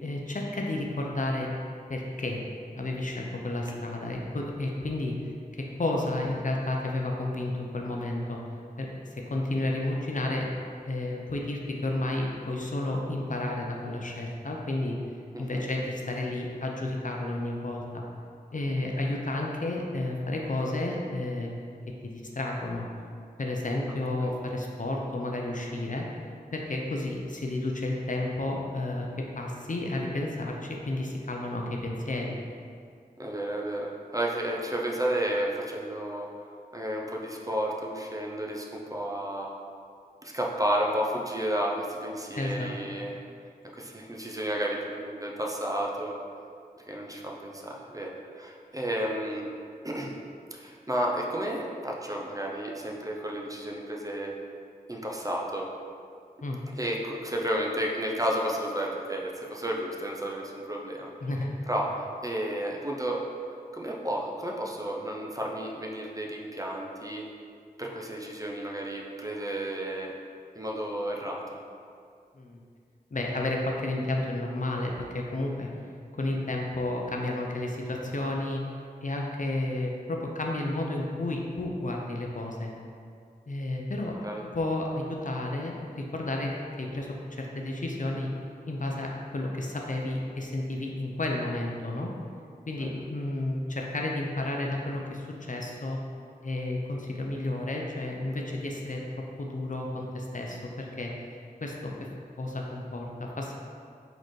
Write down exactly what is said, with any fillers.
Ehm, cerca di ricordare perché avevi scelto quella strada e co e quindi che cosa in realtà ti aveva convinto in quel momento, perché se continui a rimuginare, ehm, puoi dirti che ormai puoi solo imparare da quella scelta, quindi Mh-mh. invece di stare lì a giudicarla ogni volta. Ehm, aiuta anche, ehm, fare cose, ehm, che ti distraggono, per esempio Okay. fare sport o magari uscire, perché così si riduce il tempo, ehm, che passi a ripensarci e quindi si calmano anche i pensieri. È vero, è vero. Guarda che ci fa pensare facendo magari un po' di sport, uscendo, riesco un po' a scappare, un po' a fuggire da questi Esatto. pensieri, da queste decisioni magari più del passato, perché non ci fan pensare, vero. Ehm, ma e come faccio magari sempre con le decisioni prese in passato? Mh. E co sempre ovviamente nel caso posso sbagliare perché se fossero giuste non sarebbe nessun problema. Però, ehm, appunto come può come posso non farmi venire dei rimpianti per queste decisioni magari prese in modo errato? Mh. Beh, avere qualche rimpianto è normale, perché comunque con il tempo cambiano anche le situazioni e anche proprio cambia il modo in cui tu guardi le cose. Ehm, però Okay. può aiutare ricordare che hai preso certe decisioni in base a quello che sapevi e sentivi in quel momento, no, quindi, Mh. mhmm, cercare di imparare da quello che è successo è il consiglio migliore, cioè invece di essere troppo duro con te stesso, perché questo che cosa comporta? Fa sì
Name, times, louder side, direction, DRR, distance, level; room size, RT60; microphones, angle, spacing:
voice 1, 0.0-1.5 1.9-2.4 2.7-5.3 5.8-8.4 8.8-10.5 10.8-14.9 15.4-18.0 18.5-21.5 22.0-22.9 23.4-26.1 26.5-29.1 29.3-32.4 42.4-42.7 56.4-56.6 61.2-61.5 72.3-72.6 73.1-75.7 76.2-78.6 79.0-82.7 83.5-84.2 84.5-88.3 88.7-92.1 92.7-96.0 96.4-101.1 101.6-102.1 102.4-103.6, left 2 dB, 55° left, 0 dB, 0.6 m, -31 dB
voice 2, 15.3-15.7 24.2-24.3 33.2-36.3 36.7-39.5 40.2-43.1 43.7-46.2 46.9-49.5 49.8-50.2 50.5-54.3 54.9-55.7 56.8-61.1 61.7-63.2 63.7-67.2 67.8-70.1 70.5-71.6 84.2-84.4 92.8-92.9, right 1 dB, 20° right, -2 dB, 0.6 m, -32 dB
4.1 x 3.9 x 3.1 m, 2.3 s
wide cardioid pair, 40°, 16 cm